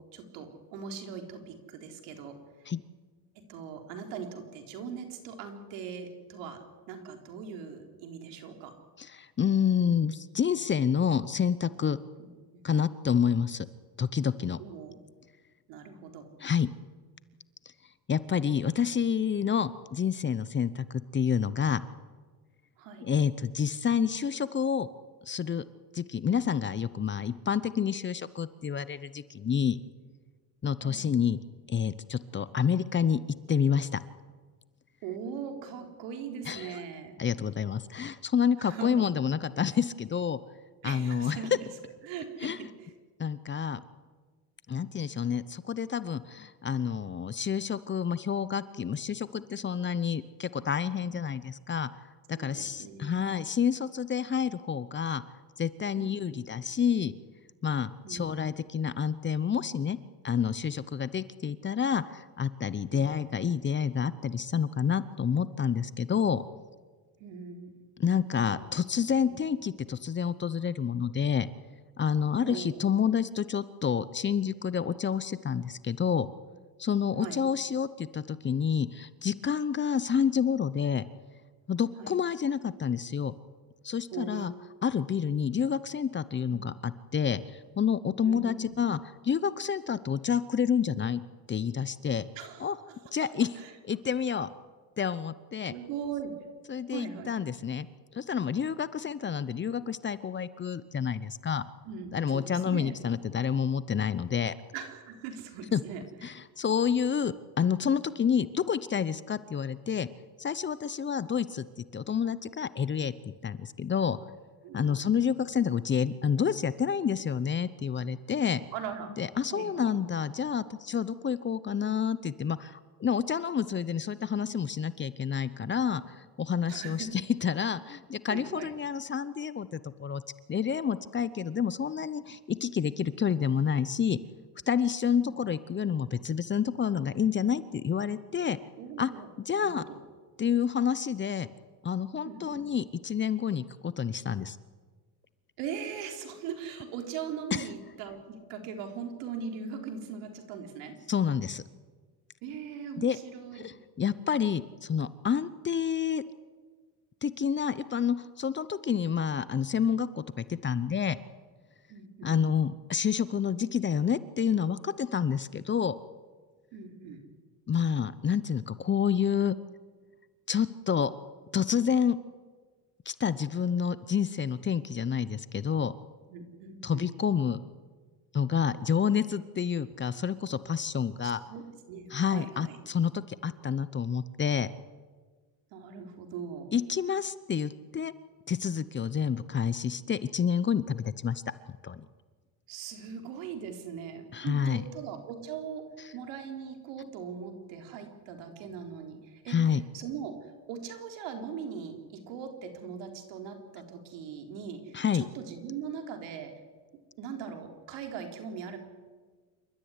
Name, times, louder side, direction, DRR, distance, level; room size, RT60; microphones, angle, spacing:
voice 1, 0.0-2.4 3.4-6.6 6.9-8.7 12.2-12.6 14.6-15.0 15.7-16.3 22.8-23.1 30.8-31.0 35.0-37.2 38.6-39.1 40.8-41.5 42.0-42.9 50.6-51.2 52.4-53.5 56.0-56.4 58.0-58.4 62.9-63.0 67.2-67.7 68.5-68.7 69.2-69.4 72.3-72.8 77.2-77.4 82.0-82.1 84.1-84.5 86.5-86.6 88.2-88.8 92.4-93.0 93.6-93.7 95.7-96.3 96.9-97.3 101.8-103.0 104.7-106.3 114.6-115.1 118.7-119.1 119.5-119.9 126.7-127.1 128.3-128.7 135.1-135.3 138.8-139.3 139.6-140.0 142.2-142.6 145.6-151.0 152.4-153.6 161.9-162.4 166.7-167.2 176.3-177.1 181.2-182.8 185.7-186.7 192.7-195.8 196.1-199.6 199.9-206.5 207.2-208.8, right 6 dB, 80° right, 4 dB, 3.8 m, -40 dB
voice 2, 9.0-12.0 12.6-13.7 14.0-14.6 16.4-16.7 18.1-20.9 21.1-21.8 23.0-24.9 25.3-25.6 25.9-29.8 30.6-31.4 31.7-33.2 33.5-34.0 36.5-36.8 37.2-40.4 40.8-41.4 42.4-42.6 43.2-43.8 44.7-51.9 52.3-55.2 55.6-57.1 57.6-60.0 60.2-66.4 68.0-71.5 72.0-76.3 76.8-81.0 81.7-83.3 83.8-84.5 84.8-89.0 89.2-91.2 91.5-92.3 92.6-92.8 93.1-93.5 93.9-94.5 95.0-95.7 96.7-97.9 98.1-101.6 102.1-104.5 105.7-105.8 106.2-110.1 110.4-111.7 111.9-113.1 113.4-114.2 114.7-118.6 119.2-130.2 130.5-134.2 134.7-138.6 139.0-139.1 139.5-139.8 140.4-141.5 141.8-144.6 147.5-147.7 151.1-151.6 153.0-153.2 153.6-153.7 154.0-154.6 154.9-156.2 157.2-161.2 162.2-165.9 167.7-169.6 170.5-171.1 171.5-172.2 173.1-175.9 176.8-177.6 178.3-181.4 182.1-184.7 186.7-188.1 188.5-191.4 191.8-192.1 194.3-194.8 199.5-199.8 204.9-205.2, left 7 dB, 25° left, 16 dB, 0.8 m, -29 dB
28.0 x 13.5 x 9.7 m, 1.4 s
supercardioid pair, 105°, 43 cm